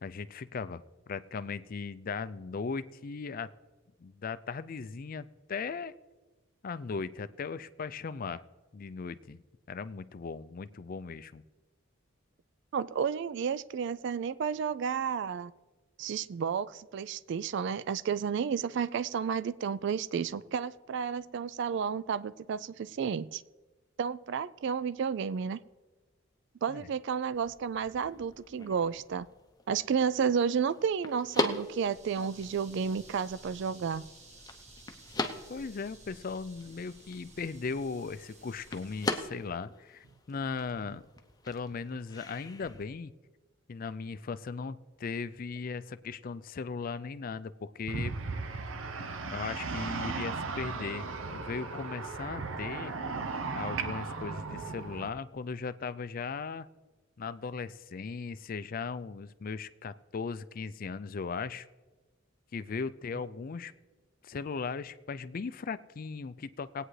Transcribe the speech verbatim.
A gente ficava praticamente da noite, a- da tardezinha até a noite, até os pais chamar de noite. Era muito bom, muito bom mesmo. Pronto, hoje em dia as crianças nem para jogar Xbox, PlayStation, né? As crianças nem isso faz questão mais de ter um PlayStation, porque elas, para elas ter um celular, um tablet está suficiente. Então, para que um videogame, né? Pode ver É, que é um negócio que é mais adulto que gosta. As crianças hoje não têm noção do que é ter um videogame em casa para jogar. pois é, o pessoal meio que perdeu esse costume, sei lá. Na, pelo menos ainda bem que na minha infância não teve essa questão de celular nem nada, porque eu acho que iria se perder. Veio começar a ter algumas coisas de celular quando eu já estava já na adolescência, já os meus catorze, quinze anos, eu acho, que veio ter alguns celulares, mas bem fraquinho, que tocava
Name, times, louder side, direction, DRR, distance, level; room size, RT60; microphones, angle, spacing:
voice 1, 0.0-3.5 4.0-5.9 6.6-8.4 8.7-9.4 9.7-11.4 26.7-26.8 35.5-41.1 41.4-43.1 43.7-48.1 49.3-52.9 53.5-56.7 57.2-61.7 62.5-63.7 64.2-66.9, left 5 dB, 45° left, 14 dB, 0.4 m, -38 dB
voice 2, 12.7-15.5 16.0-23.4 24.0-25.6 26.6-29.3 29.7-34.0, right 7 dB, 60° right, 16 dB, 0.3 m, -31 dB
sound 1, 27.3-42.8, left 2 dB, 20° left, 0.7 m, -41 dB
sound 2, 31.5-39.3, right 2 dB, 35° right, 1.5 m, -54 dB
sound 3, 47.9-55.1, right 4 dB, 80° right, 0.8 m, -36 dB
20.0 x 8.9 x 3.2 m, 1.2 s
head